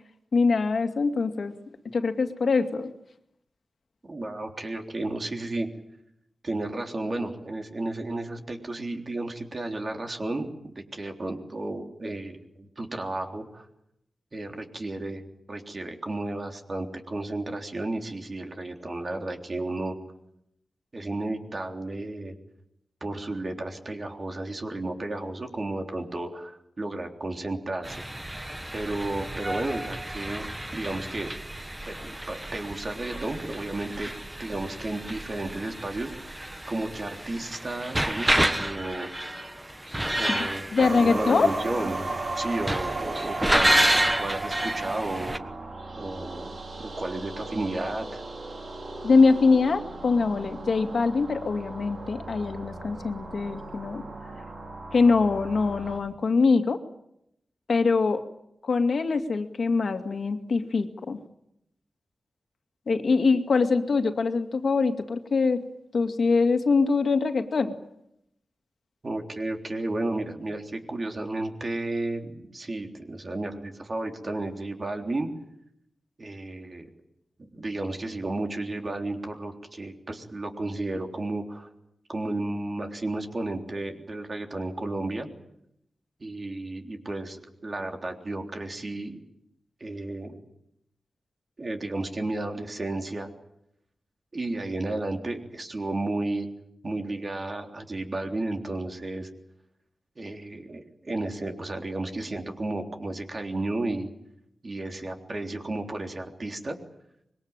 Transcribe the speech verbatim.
ni nada de eso, entonces yo creo que es por eso. Ah, okey, okey. No, sí, sí, sí, tienes razón. Bueno, en ese en ese en ese aspecto sí, digamos que te hallo la razón de que de pronto, eh, tu trabajo, eh, requiere requiere como de bastante concentración y sí, sí, el reguetón, la verdad que uno es inevitable por sus letras pegajosas y su ritmo pegajoso, como de pronto lograr concentrarse. Pero pero bueno, ya que digamos que, eh, pa te gusta el reguetón, pero obviamente digamos que en diferentes espacios, ¿como qué artista escuchas o o ¿De te llama la reggaetón? atención? Sí, o o o cuál cuál has escuchado o o cuál es de tu afinidad. De mi afinidad, pongámosle J Balvin, pero obviamente hay algunas canciones de él que no, que no, no, no van conmigo, pero con él es el que más me identifico. Eh, ¿Y, y cuál es el tuyo? ¿Cuál es el tu favorito? Porque tú sí eres un duro en reggaetón. Okey, okey. Bueno, mira mira que curiosamente sí, t o sea, mi artista favorito también es J Balvin. Eh, digamos que sigo mucho J Balvin por lo que, pues, lo considero como como el máximo exponente del reguetón en Colombia. Y y pues, la verdad, yo crecí, eh eh, digamos que en mi adolescencia y de ahí en adelante estuvo muy muy ligada a J Balvin. Entonces, eh, en ese o sea, digamos que siento como como ese cariño y y ese aprecio como por ese artista.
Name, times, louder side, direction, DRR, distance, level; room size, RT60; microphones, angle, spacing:
voice 1, 0.3-1.5 1.9-2.9 40.3-40.4 40.7-41.5 49.0-54.0 54.9-56.8 57.7-58.2 58.6-61.2 62.9-65.6 65.9-67.8, left 4 dB, 65° left, 6 dB, 2.3 m, -23 dB
voice 2, 4.0-5.7 6.4-13.7 14.3-20.0 20.9-22.3 23.0-28.3 28.7-31.3 31.9-34.1 34.4-36.1 36.7-39.1 40.2-42.1 42.4-45.5 45.9-48.2 69.0-75.3 76.2-76.9 77.4-81.7 82.1-85.3 86.2-89.2 89.8-90.4 91.6-93.3 94.3-96.5 96.8-99.3 100.2-104.1 104.6-106.8, right 2 dB, 40° right, 4 dB, 3.6 m, -33 dB
sound 1, 27.8-45.4, right 1 dB, 10° right, 1.3 m, -30 dB
sound 2, 40.8-56.0, right 2 dB, 55° right, 4.1 m, -36 dB
25.5 x 22.5 x 8.9 m, 0.79 s
wide cardioid pair, 110°, 0 cm